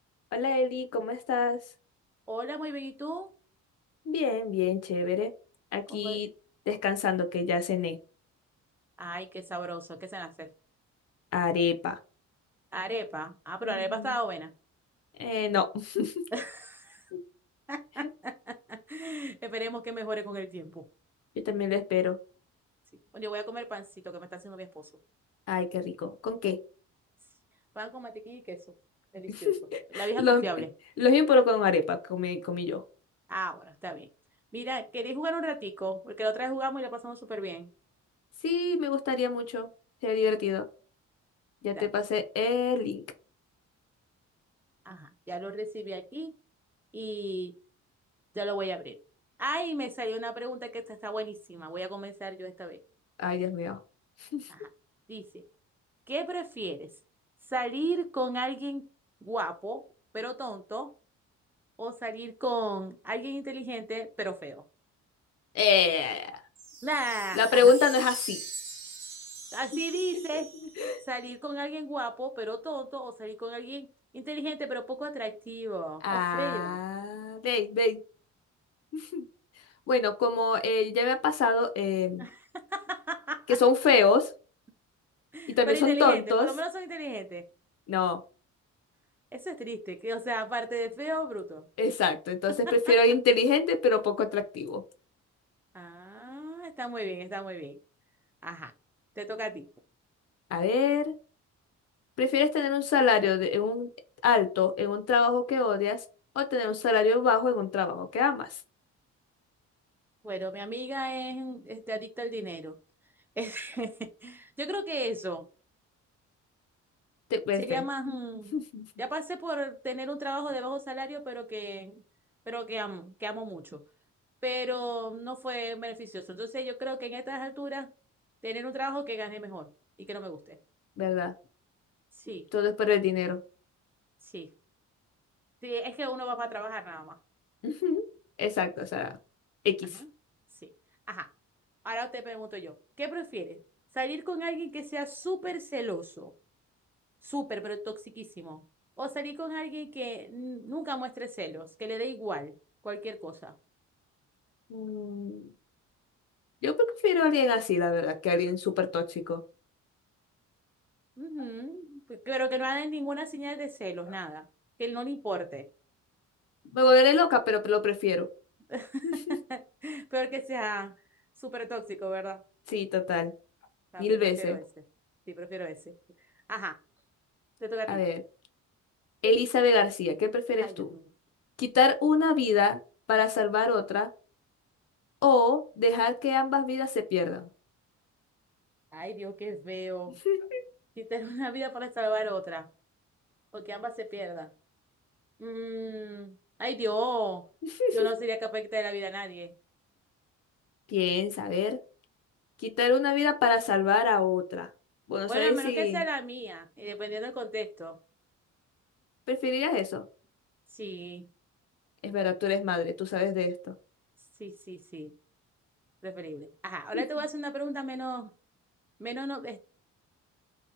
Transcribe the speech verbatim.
Hola Eli, ¿cómo estás? Hola, muy bien. ¿Y tú? Bien, bien, chévere. ¿Cómo es? Aquí descansando que ya cené. Ay, qué sabroso. ¿Qué cenaste? Arepa. Arepa. Ah, pero la arepa Ujú. estaba buena. Eh, no. Esperemos que mejore con el tiempo. Yo también lo espero. Sí. Bueno, yo voy a comer pancito que me está haciendo mi esposo. Ay, qué rico. ¿Con qué? Pan con mantequilla y queso. Delicioso. La vieja Los, confiable. los bien pero con arepa, comí, comí yo. Ah, bueno, está bien. Mira, ¿queréis jugar un ratico? Porque la otra vez jugamos y la pasamos súper bien. Sí, me gustaría mucho. Sería divertido. Ya te Dale. pasé el link. Ajá, ya lo recibí aquí y ya lo voy a abrir. Ay, me salió una pregunta que esta está buenísima. Voy a comenzar yo esta vez. Ay, Dios mío. Ajá. Dice, ¿qué prefieres? ¿Salir con alguien guapo pero tonto o salir con alguien inteligente pero feo? Eh, la Nah, pregunta no es así. así dice, salir con alguien guapo pero tonto o salir con alguien inteligente pero poco atractivo o feo. Ah, ve, ve. Bueno, como eh, ya me ha pasado eh, que son feos y también Pero son inteligente, por lo tontos, menos son inteligentes. no, Eso es triste, que o sea, aparte de feo, bruto. exacto. Entonces prefiero inteligente pero poco atractivo. Ah, está muy bien, está muy bien. Ajá, te toca a ti. A ver, ¿prefieres tener un salario de un alto en un trabajo que odias o tener un salario bajo en un trabajo que amas? Bueno, mi amiga es este, adicta al dinero. Yo creo que eso Te, sería este, más... mm, ya pasé por tener un trabajo de bajo salario, pero que, pero que amo, que amo mucho. Pero no fue beneficioso. Entonces yo creo que en estas alturas, tener un trabajo que gane mejor y que no me guste. ¿Verdad? Sí, Todo es por el dinero. sí. Sí, es que uno va para trabajar nada más. Exacto, o sea, X. Ajá, sí. Ajá. Ahora te pregunto yo, ¿qué prefieres? ¿Salir con alguien que sea súper celoso? Súper, pero toxiquísimo. O salir con alguien que n- nunca muestre celos, que le dé igual cualquier cosa. Mm, Yo prefiero a alguien así, la verdad, que a alguien súper tóxico. Ujú. Pero que no haga ninguna señal de celos, nada. Que no le importe. Me volveré loca, pero lo prefiero. Peor que sea súper tóxico, ¿verdad? Sí, total. Mil También prefiero veces. ese. Sí, prefiero ese. Ajá, te toca a A ti. ver, Elizabeth García, ¿qué prefieres Ay, Dios tú? mío. ¿Quitar una vida para salvar otra o dejar que ambas vidas se pierdan? Ay, Dios, qué feo. Quitar una vida para salvar otra. Porque ambas se pierdan. Mm, ay, Dios. Yo no sería capaz de quitar la vida a nadie. Piensa, a ver. Quitar una vida para salvar a otra. Bueno, Bueno, a ¿sabes menos que sea si la mía, y dependiendo del contexto. preferirías eso? Sí, Es verdad, tú eres madre, tú sabes de esto. sí, sí, sí. Preferible. Ajá, ahora te voy a hacer una pregunta menos, menos, no, es-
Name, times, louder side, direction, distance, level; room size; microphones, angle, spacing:
voice 1, 0.3-1.6 4.1-5.3 5.7-6.3 6.7-8.0 11.3-12.0 13.6-14.2 15.2-16.1 17.1-17.2 21.4-22.2 25.5-26.6 29.3-30.4 31.0-32.8 38.4-39.7 40.0-40.7 41.6-43.0 53.2-53.8 54.2-54.4 65.5-66.3 67.4-68.4 70.8-71.0 76.0-78.0 78.9-79.3 79.9-82.3 83.5-84.3 85.5-86.5 87.9-88.2 91.8-94.8 100.5-101.1 102.2-103.9 104.2-106.0 106.4-108.6 117.3-118.1 118.5-118.9 131.0-131.3 132.5-133.4 137.6-138.1 138.4-139.1 139.6-140.0 154.7-155.5 156.6-159.4 166.7-168.3 169.0-169.1 172.7-173.3 174.0-174.6 177.9-178.2 179.2-180.9 181.6-182.8 183.1-184.1 185.2-187.5 190.3-190.6 197.8-198.1 200.9-201.8 202.6-204.7 205.1-206.0 209.3-210.0 212.0-213.5 216.9-217.0, left 5 dB, 55° left, 0.5 m, -26 dB
voice 2, 2.3-3.3 5.9-6.2 9.0-10.5 12.7-14.5 16.3-17.0 17.7-20.8 23.1-24.9 27.8-28.6 29.1-29.5 29.9-30.7 33.3-34.1 34.5-37.7 41.7-41.9 44.9-46.3 46.9-47.5 48.3-49.0 49.4-52.8 54.5-54.7 55.1-55.4 56.1-56.9 57.5-58.9 59.2-59.8 60.1-60.9 61.8-64.6 66.8-67.7 69.5-70.5 71.1-73.9 74.1-76.8 82.2-82.4 82.7-83.6 85.3-87.5 89.3-91.7 92.7-92.8 95.7-97.8 98.4-98.7 99.2-99.7 110.2-112.8 113.4-115.4 117.6-118.6 119.0-122.0 122.5-123.8 124.4-127.9 128.4-129.7 130.0-130.6 132.2-132.4 134.2-134.5 135.6-137.2 140.6-140.7 141.1-141.3 141.8-143.6 143.9-146.3 147.2-148.6 149.0-152.5 152.8-153.5 161.2-164.5 164.8-165.7 168.7-171.0 171.4-172.4 173.9-174.6 175.3-175.9 176.5-176.8 177.6-178.0 180.6-181.1 188.9-190.2 191.0-192.7 193.5-194.5 195.4-197.5 197.9-199.6 205.3-208.0 210.7-211.3 214.4-215.1 216.0-218.3 219.0-219.6, right 1 dB, 5° right, 0.4 m, -35 dB
sound 1, 66.6-71.3, right 4 dB, 65° right, 0.8 m, -42 dB
2.8 x 2.4 x 2.6 m
cardioid pair, 90°, 30 cm